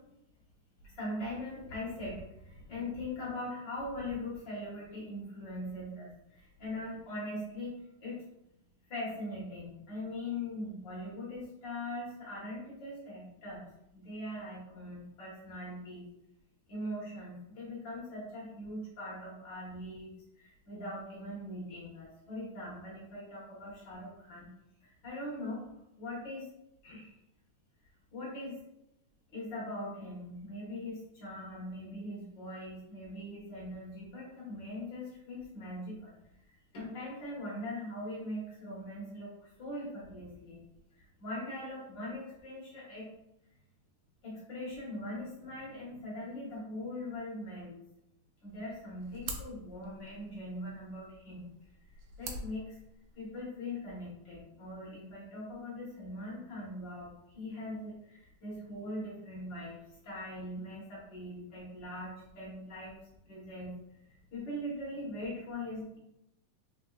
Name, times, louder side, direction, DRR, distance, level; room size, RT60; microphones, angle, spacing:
voice 1, 0.8-8.2 8.8-13.6 13.9-16.0 16.7-24.5 24.8-25.6 26.0-26.5 26.8-27.2 28.1-28.6 29.3-36.1 36.5-40.6 40.9-43.1 44.2-47.7 48.4-51.5 52.2-52.8 53.1-62.9 63.2-66.0, left 1 dB, 70° left, -6 dB, 1.1 m, -41 dB
sound 1, 48.5-53.5, right 3 dB, 85° right, 2.2 m, -47 dB
5.2 x 3.8 x 2.3 m, 0.86 s
omnidirectional pair, 3.7 m